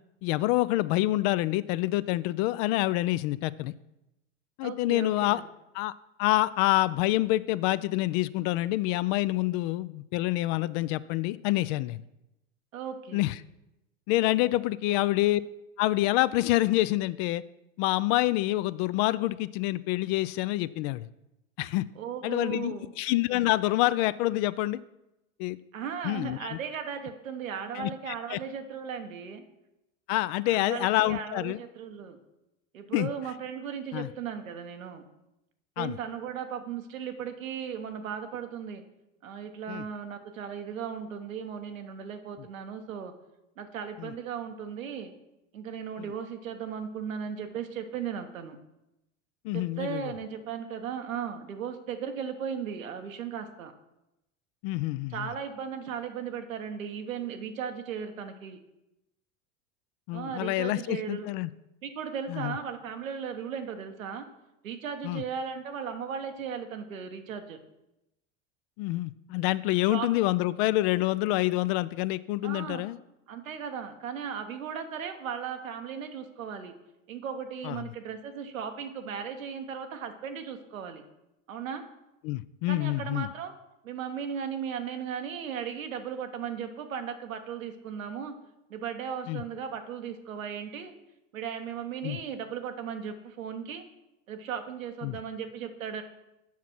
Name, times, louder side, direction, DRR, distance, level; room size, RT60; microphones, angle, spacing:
voice 1, 0.2-3.7 4.6-5.4 5.7-12.0 13.1-13.4 14.1-15.4 15.8-17.4 17.8-21.1 21.6-21.8 22.2-24.8 25.4-25.6 26.0-26.4 27.7-27.9 28.3-28.4 30.1-31.6 32.9-33.1 33.9-34.1 35.8-35.9 39.7-39.8 44.0-44.1 46.0-46.1 49.4-50.0 54.6-55.3 60.1-61.5 62.3-62.6 65.0-65.2 68.8-73.0 77.6-77.9 82.2-83.3 89.3-89.4 92.0-92.2 95.0-95.2, left 17 dB, 55° left, 17 dB, 0.4 m, -27 dB
voice 2, 4.6-5.5 12.7-13.2 14.9-15.0 22.0-22.9 25.7-29.4 30.4-32.2 32.7-35.0 35.8-38.8 39.2-43.1 43.6-45.1 45.5-48.6 49.5-53.7 55.1-58.6 60.1-61.3 61.8-64.3 64.6-67.6 69.8-70.1 72.4-72.8 73.3-76.7 77.1-81.0 81.5-81.8 82.7-83.5 83.8-88.3 88.7-91.0 91.3-93.9 94.3-96.0, right 7 dB, 90° right, 6 dB, 1.1 m, -36 dB
7.4 x 6.0 x 5.9 m, 0.91 s
hypercardioid pair, 90°, 39 cm